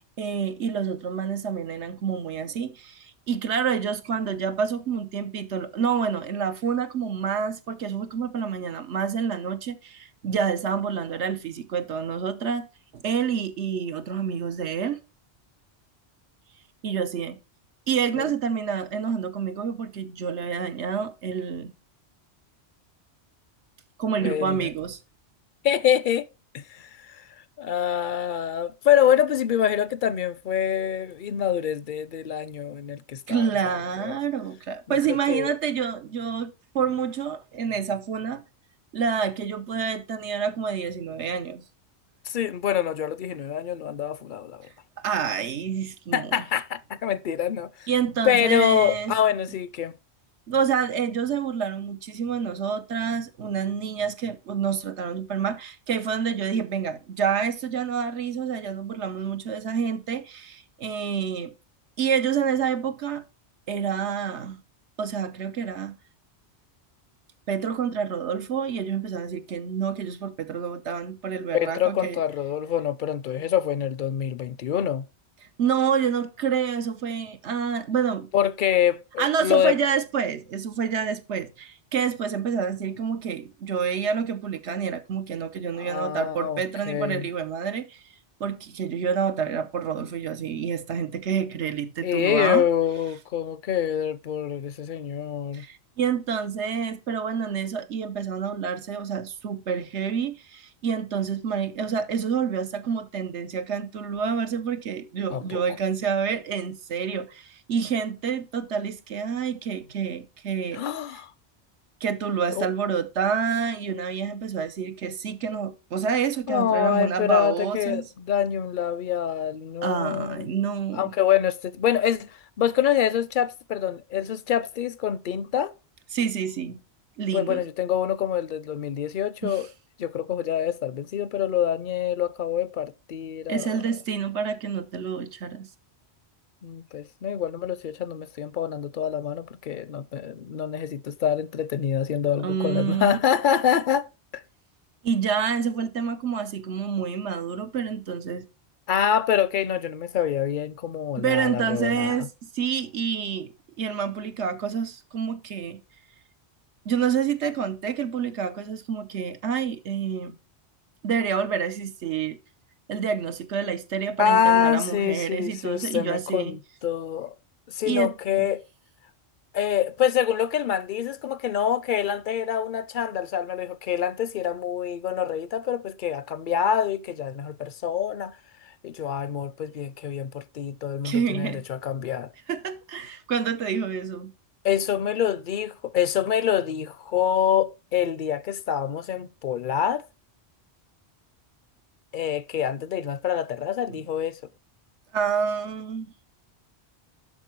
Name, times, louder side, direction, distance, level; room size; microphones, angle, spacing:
voice 1, 0.2-12.7 12.9-15.0 16.8-17.4 17.9-21.7 24.0-25.0 33.3-38.4 38.9-41.6 45.0-46.4 47.9-49.1 50.5-61.5 62.0-63.2 63.7-64.6 65.0-65.9 67.5-72.2 75.6-78.3 79.2-88.0 88.4-92.7 95.5-110.8 112.0-118.1 119.8-121.1 126.1-126.8 127.2-127.6 129.4-129.7 133.5-135.7 142.4-143.2 145.0-148.4 151.2-153.5 153.8-155.8 156.8-160.3 161.0-162.4 162.9-166.5 167.9-168.5 181.0-181.6 182.5-184.3 195.1-196.1, right 7 dB, 80° right, 1.2 m, -28 dB
voice 2, 24.2-24.7 25.6-26.3 26.5-27.2 27.6-33.5 34.0-34.2 34.9-35.0 35.3-35.5 42.2-44.7 46.1-47.9 48.2-49.9 71.5-75.1 78.3-79.8 85.8-87.3 92.0-95.6 105.3-105.6 110.7-111.3 112.5-112.7 116.5-120.5 120.9-125.7 127.3-129.7 130.0-133.7 136.6-144.1 144.3-144.4 148.9-152.3 164.2-167.3 167.7-168.6 169.5-178.4 178.8-182.3 184.6-190.0 192.1-194.4, left 9 dB, 60° left, 0.6 m, -25 dB
12.0 x 4.5 x 4.5 m
omnidirectional pair, 1.2 m